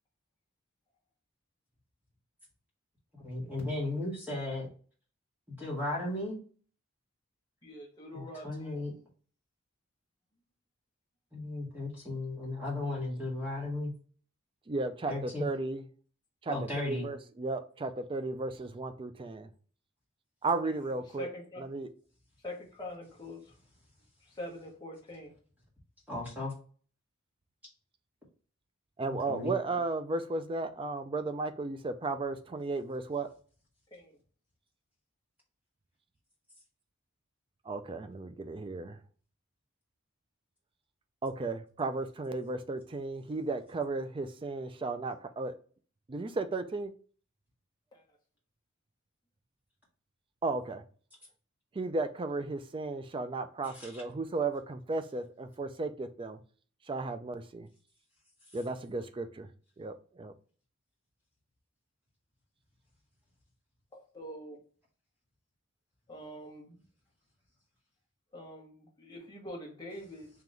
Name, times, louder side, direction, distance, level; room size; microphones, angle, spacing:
voice 1, 3.2-4.7 5.5-6.4 8.1-8.9 11.3-13.9 15.1-15.5 16.5-17.1 26.1-26.5 29.1-29.5 53.8-54.0, left 2 dB, 10° right, 1.6 m, -35 dB
voice 2, 7.6-8.8 21.2-21.6 22.4-23.4 24.4-25.3 33.9-34.1 63.9-64.6 66.1-66.7 68.3-70.3, left 1 dB, 20° left, 1.1 m, -44 dB
voice 3, 14.7-15.9 16.4-19.5 20.4-21.3 21.6-21.9 29.0-33.3 37.6-39.0 41.2-45.6 46.1-46.9 50.4-50.8 51.7-56.4 56.9-57.7 58.5-59.5 59.8-60.3, right 3 dB, 25° right, 0.4 m, -34 dB
3.8 x 2.9 x 3.2 m
head